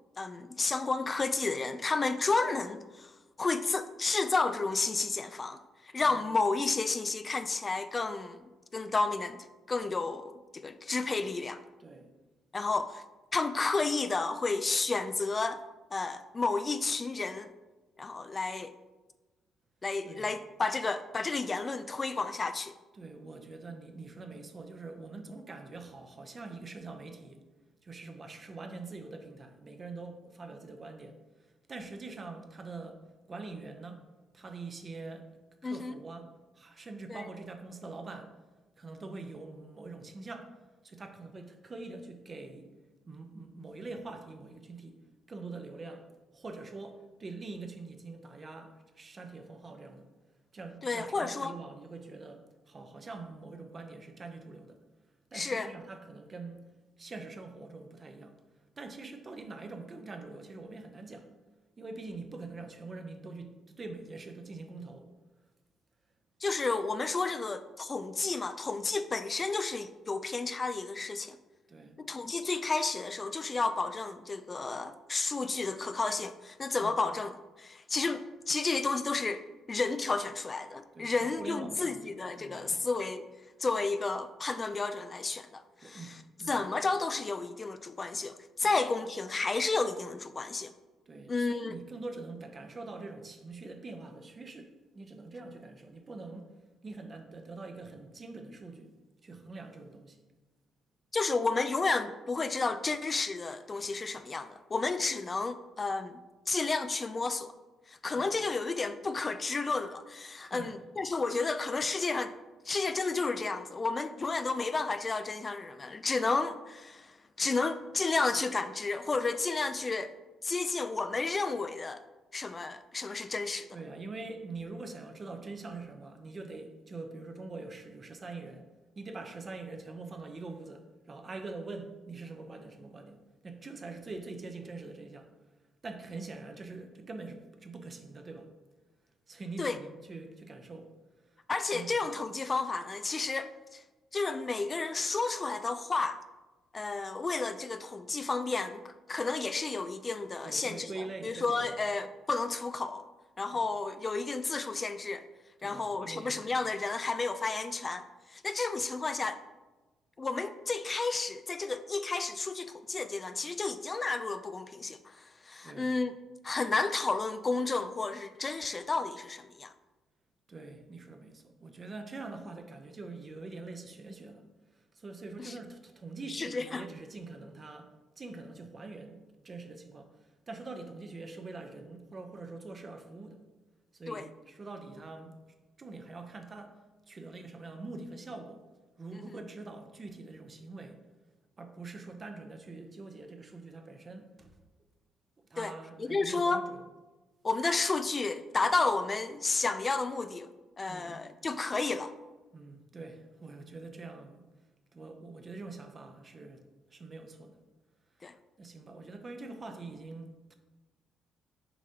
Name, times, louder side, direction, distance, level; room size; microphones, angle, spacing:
voice 1, 0.2-3.1 3.4-8.4 8.7-11.6 12.5-13.0 13.3-15.6 15.9-17.5 18.0-18.7 19.8-22.7 35.6-35.9 37.1-37.3 50.8-51.5 55.3-55.7 66.4-71.4 72.0-79.4 79.7-83.2 83.6-86.2 86.5-90.7 91.3-91.8 101.1-106.2 106.5-107.5 107.9-112.3 112.6-120.1 120.4-122.0 122.3-123.7 139.6-139.8 141.5-143.8 144.1-146.2 146.7-150.9 151.2-153.0 153.4-155.2 155.6-159.4 160.2-166.1 166.4-169.7 175.4-175.5 176.3-176.8 184.1-184.3 189.1-189.2 195.6-195.7 196.0-196.6 197.4-200.5 200.8-202.1 208.2-208.3, left 3 dB, 30° left, 0.3 m, -32 dB
voice 2, 11.8-12.1 20.0-20.3 22.9-27.4 27.8-31.2 31.7-33.0 33.3-34.0 34.3-35.3 35.6-38.3 38.8-42.8 43.0-44.9 45.3-50.1 50.5-54.8 55.3-56.7 57.0-58.4 58.8-61.3 61.8-65.1 71.7-71.9 76.8-77.0 80.9-82.1 82.4-82.8 85.8-86.7 91.1-96.5 96.8-98.9 99.2-100.2 108.1-108.4 110.4-110.8 123.7-128.7 129.0-135.3 135.8-138.5 139.3-140.9 141.7-142.1 150.4-151.8 153.5-153.6 155.6-156.8 165.6-166.0 170.5-174.4 174.7-183.4 183.9-185.4 185.8-188.6 189.0-191.0 191.6-194.5 195.5-196.8 200.9-201.2 202.5-204.4 204.9-206.6 206.9-207.6 208.6-210.5, right 3 dB, 35° right, 0.8 m, -44 dB
6.9 x 4.9 x 2.8 m
cardioid pair, 90°, 0 cm